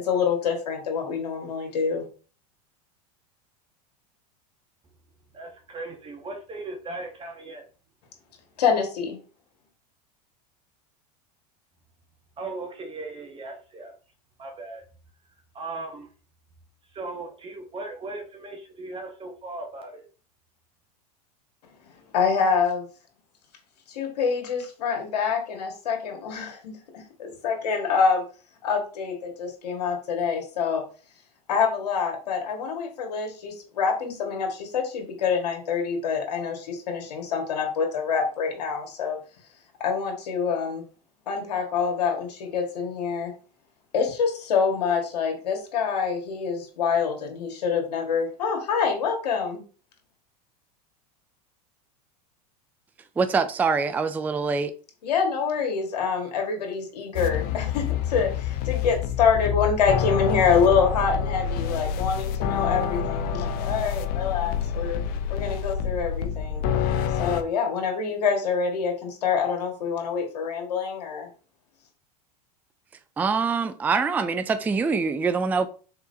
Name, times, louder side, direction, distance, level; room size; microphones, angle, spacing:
voice 1, 0.0-2.0 8.6-9.2 22.1-22.9 23.9-28.2 28.6-30.8 31.5-39.2 39.8-40.8 41.3-43.3 43.9-49.6 55.0-65.0 65.3-66.6 67.2-71.3, left 6 dB, 80° left, 1.6 m, -26 dB
voice 2, 5.3-7.7 12.4-14.0 14.4-14.8 15.5-16.1 16.9-20.0, right 2 dB, 25° right, 1.0 m, -37 dB
voice 3, 53.2-54.7 73.2-75.7, right 5 dB, 10° right, 0.3 m, -24 dB
sound 1, 57.1-67.4, left 8 dB, 45° left, 0.5 m, -27 dB
4.2 x 3.8 x 2.7 m
hypercardioid pair, 105°, 20 cm